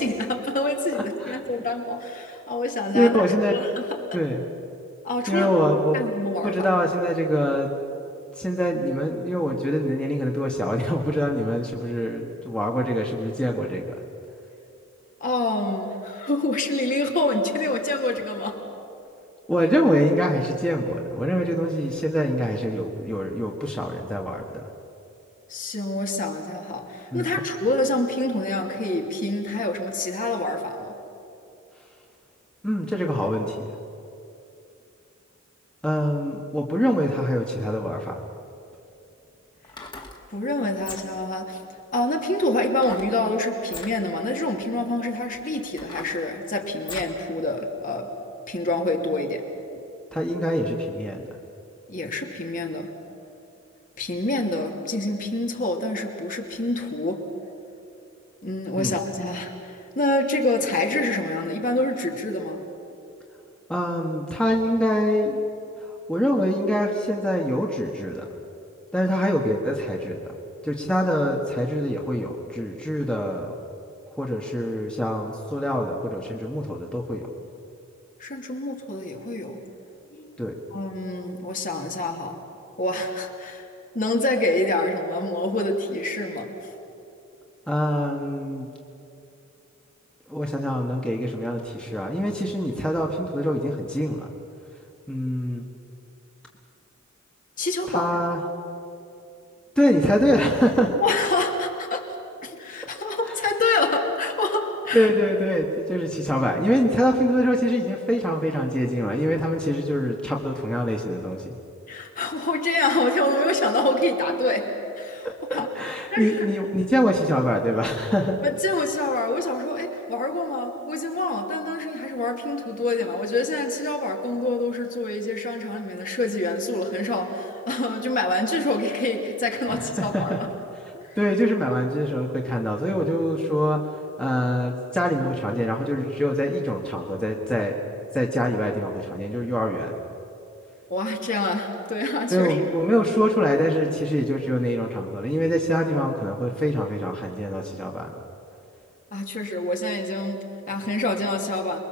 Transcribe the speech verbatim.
醒了，可能会自己的先做观摩。啊，我想一下，因为我现在对，哦，因为我我不知道现在这个现在你们，因为我觉得你的年龄可能比我小一点，我不知道你们是不是玩过这个，是不是见过这个？哦，我是零零后，你确定我见过这个吗？我认为应该还是见过的，我认为这个东西现在应该还是有有有不少人在玩的。行，我想一下哈。那它除了像拼图那样可以拼，它还有什么其他的玩法吗？嗯，这是个好问题。嗯，我不认为它还有其他的玩法。不认为它有其他玩法。哦，那拼图的话，一般我们遇到的都是平面的嘛？那这种拼装方式它是立体的，还是在平面铺的？呃，拼装会多一点？它应该也是平面的。也是平面的。平面的进行拼凑，但是不是拼图。嗯，我想一下，嗯、那这个材质是什么样的？一般都是纸质的吗？嗯，它应该，我认为应该现在有纸质的，但是它还有别的材质的，就其他的材质的也会有，纸质的，或者是像塑料的，或者甚至木头的都会有。甚至木头的也会有。对。嗯，我想一下哈，我。能再给一点什么模糊的提示吗？嗯，我想想能给一个什么样的提示啊？因为其实你猜到拼图的时候已经很近了。嗯，气球宝。它，对，你猜对了。猜对了。对对对，就是七巧板。因为你猜到拼图的时候，其实已经非常非常接近了，因为它们其实就是差不多同样类型的东西。哦，这样，我天，我没有想到我可以答对。你你你见过七巧板对吧？我见过七巧板，我小时候哎玩过吗？我已经忘了，但当时还是玩拼图多一点吧。我觉得现在七巧板更多的都是作为一些商场里面的设计元素了，很少，呃、就买玩具的时候可以可以再看到七巧板了。对，就是买玩具的时候会看到，所以我就说，呃，家里面会常见，然后就是只有在一种场合，在在在家以外的地方会常见，就是幼儿园。哇，这样啊，对啊，就是我没有说出来，但是其实也就只有那一种场合了，因为在其他地方可能会非常非常罕见到七巧板。啊，确实，我现在已经啊很少见到七巧板。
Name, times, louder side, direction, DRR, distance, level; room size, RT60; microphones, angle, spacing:
voice 1, 0.0-3.2 3.5-4.0 5.0-5.5 5.9-6.7 15.2-18.6 25.5-30.9 40.3-41.6 41.9-48.1 48.5-49.4 51.9-52.9 54.0-57.2 58.4-62.6 78.2-79.6 80.2-80.4 80.7-82.4 82.8-83.7 83.9-86.5 97.6-98.1 101.0-102.1 102.4-105.1 111.9-115.7 116.1-116.4 118.4-130.5 130.9-131.2 131.7-131.8 140.9-142.6 149.1-151.8, left 2 dB, 40° left, 2 dB, 2.6 m, -26 dB
voice 2, 2.9-3.5 4.1-4.4 5.3-6.0 6.4-7.7 8.4-13.9 19.5-24.6 27.1-27.3 32.6-33.6 35.8-38.1 50.1-51.2 58.8-59.0 63.7-65.4 65.8-68.2 68.9-70.2 70.6-73.6 74.2-77.3 80.4-80.5 87.7-88.7 90.3-94.3 95.1-95.6 97.9-98.4 99.8-101.0 104.9-111.6 115.5-118.4 129.7-130.4 131.2-133.8 134.2-137.8 138.1-140.0 142.3-148.1, equal, 5° left, -1 dB, 1.7 m, -24 dB
sound 1, 39.6-40.2 40.7-41.3 42.8-43.1 43.6-43.9 44.7-44.8 45.3-47.2 47.6-47.7, left 4 dB, 20° left, 2.3 m, -39 dB
27.5 x 22.0 x 7.4 m, 2.7 s
head